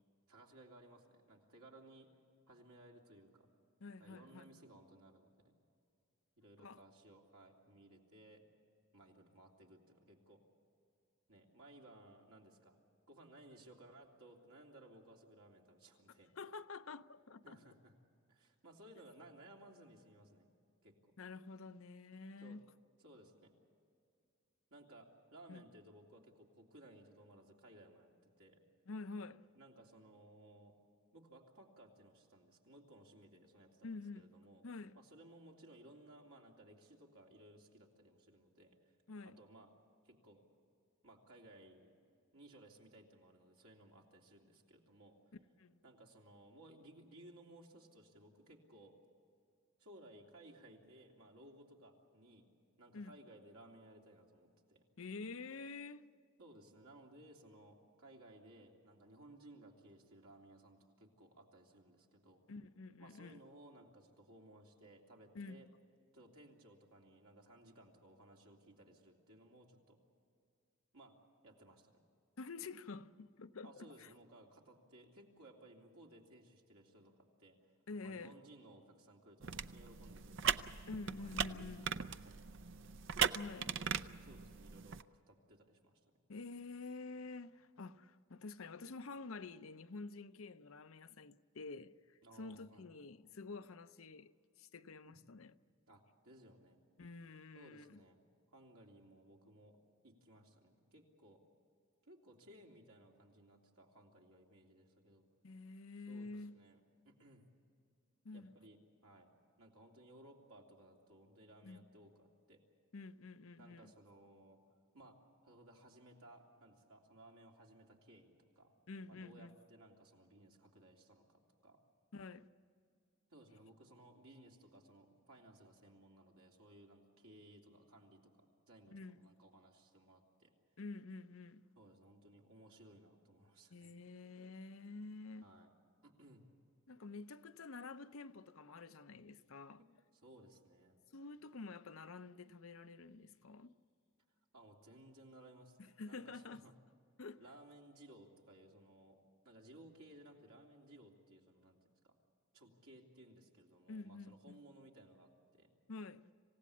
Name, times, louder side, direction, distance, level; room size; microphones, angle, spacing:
voice 1, 0.3-2.1 2.5-3.5 4.0-5.5 6.4-8.4 8.9-10.4 11.3-12.8 13.1-16.3 17.4-17.9 18.3-20.5 20.8-21.1 22.4-22.6 23.0-23.5 24.7-28.1 28.4-28.6 29.5-30.7 31.1-34.6 34.9-38.8 39.2-39.7 40.0-40.4 41.0-41.9 42.3-45.1 45.8-48.9 49.8-52.5 52.8-54.8 56.4-62.4 63.0-65.7 66.1-70.0 70.9-71.2 71.4-72.0 73.6-77.6 78.0-80.9 81.2-82.4 83.5-86.0 92.2-92.9 95.0-95.2 95.9-96.8 97.5-98.2 98.5-99.8 100.0-101.4 102.0-105.2 106.1-106.8 107.0-107.4 108.3-108.8 109.0-109.3 109.6-112.6 113.6-114.6 114.9-115.2 115.4-118.7 119.1-121.2 121.6-121.8 123.3-130.5 131.8-133.9 135.4-135.7 136.0-136.4 140.1-141.0 144.5-146.7 147.4-149.2 149.4-151.8 152.0-152.1 152.5-155.7, right 1 dB, 85° right, 3.2 m, -60 dB
voice 2, 3.8-4.5 6.6-6.8 16.4-17.6 21.2-22.7 25.5-25.6 28.9-29.4 33.8-34.3 34.6-35.0 39.1-39.4 45.6-45.8 52.9-53.1 55.0-56.1 62.5-63.4 65.3-65.7 72.4-74.1 77.9-78.3 80.9-81.9 83.3-83.7 86.3-94.3 94.6-95.5 97.0-98.0 105.4-106.6 108.2-108.5 111.6-111.9 112.9-113.9 118.9-119.6 122.1-122.5 128.9-129.3 130.8-131.6 133.7-135.5 136.9-139.8 141.1-143.7 145.8-146.6 147.2-147.4 153.9-154.6 155.9-156.3, left 3 dB, 75° left, 0.7 m, -49 dB
sound 1, 79.4-85.0, right 7 dB, 60° right, 0.6 m, -39 dB
27.0 x 16.5 x 8.5 m
head